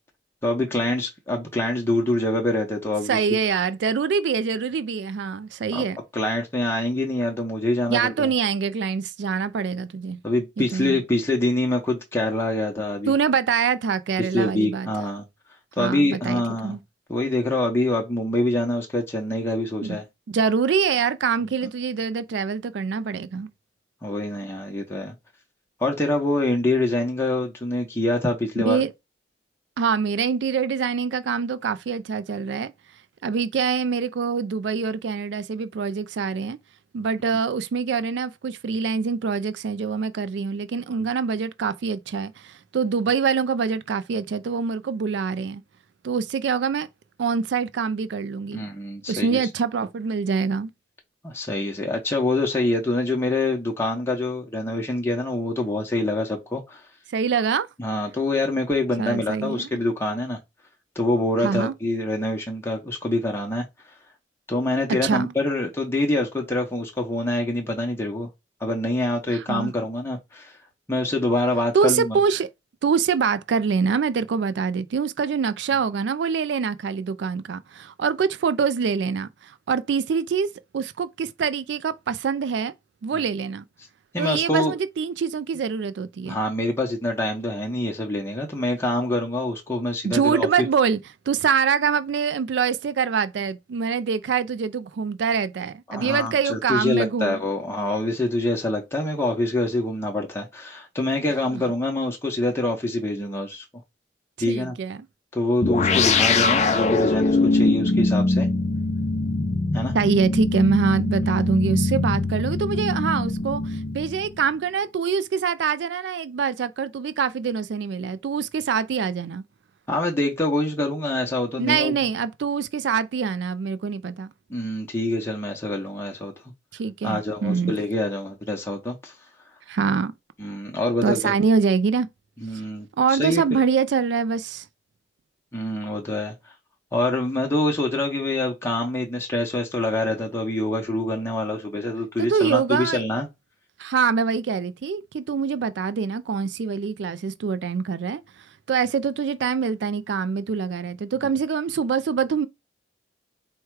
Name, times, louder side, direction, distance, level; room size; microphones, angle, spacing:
voice 1, 0.4-3.2 5.7-5.8 6.1-8.3 10.2-13.1 14.2-15.2 15.8-16.8 17.1-20.0 24.0-25.1 25.8-28.8 48.5-49.4 51.2-56.8 57.8-60.4 61.0-63.6 64.5-68.3 68.6-70.5 70.9-72.2 84.1-84.7 86.2-90.5 95.9-103.6 104.4-104.7 105.3-108.5 109.7-109.9 119.9-122.0 124.5-126.3 127.0-129.1 130.4-131.3 132.4-133.4 135.5-136.3 136.9-143.3, left 1 dB, 15° left, 0.8 m, -25 dB
voice 2, 3.1-6.0 7.9-10.2 10.6-11.0 13.1-14.9 15.8-16.8 19.8-20.0 20.3-23.5 28.6-28.9 29.8-32.7 33.2-36.6 36.9-45.6 46.0-46.9 47.2-48.7 49.1-50.7 57.1-57.7 59.0-59.7 61.4-61.7 65.0-65.3 69.3-69.7 71.7-72.5 72.8-80.5 80.7-82.7 83.0-83.6 84.2-86.4 90.0-91.0 91.3-97.4 101.5-101.6 104.5-105.0 109.9-119.4 121.6-124.3 126.7-127.7 129.7-130.1 131.0-132.1 133.0-134.6 142.2-143.0 143.8-148.2 148.7-152.5, right 6 dB, 70° right, 0.3 m, -24 dB
sound 1, 105.6-114.4, left 3 dB, 40° left, 0.4 m, -22 dB
4.6 x 2.2 x 4.6 m
head